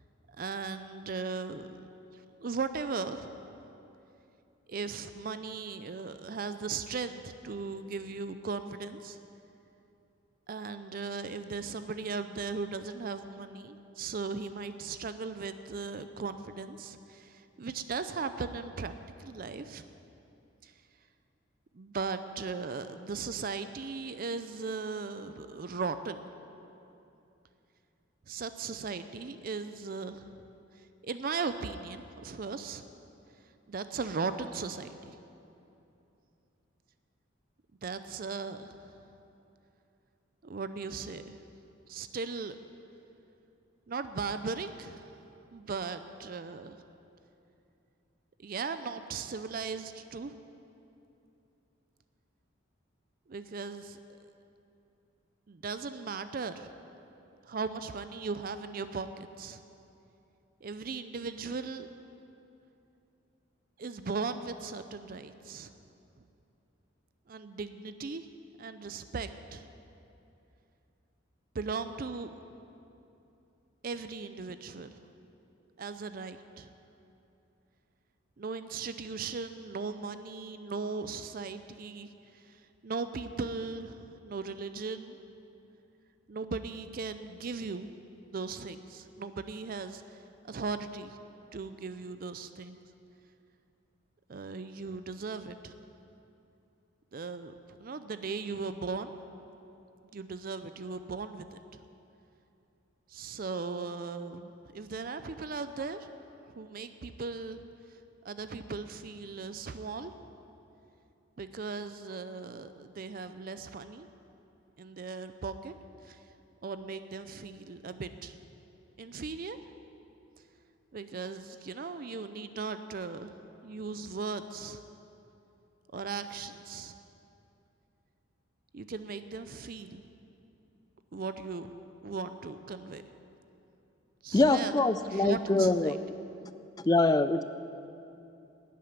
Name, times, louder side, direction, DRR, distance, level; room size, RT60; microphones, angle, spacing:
voice 1, 0.4-1.9 2.4-3.3 4.7-9.2 10.5-18.9 19.2-19.8 20.6-20.7 21.7-26.2 28.3-30.3 31.0-32.8 33.7-35.2 37.8-38.8 40.4-41.4 41.9-42.6 43.9-45.1 45.5-46.8 48.4-50.3 53.3-54.0 55.5-56.7 57.4-59.6 60.6-61.9 63.8-65.7 67.3-68.3 68.6-69.7 71.5-72.3 73.8-75.0 75.8-76.7 78.4-82.1 82.8-85.2 86.3-87.9 88.3-90.2 90.4-91.2 91.5-92.8 94.3-95.7 97.1-99.2 100.1-101.8 103.1-106.1 106.5-107.7 108.2-110.1 111.4-114.1 114.8-115.7 116.0-116.2 116.6-118.3 119.0-119.6 120.9-123.3 123.6-124.8 125.9-126.9 128.7-130.0 131.1-131.7 132.0-133.0 134.2-136.0, right 4 dB, 45° right, 11 dB, 0.4 m, -37 dB
voice 2, 134.3-135.9 136.8-137.5, left 2 dB, 20° left, 12 dB, 0.3 m, -24 dB
11.5 x 8.4 x 9.5 m, 2.8 s
head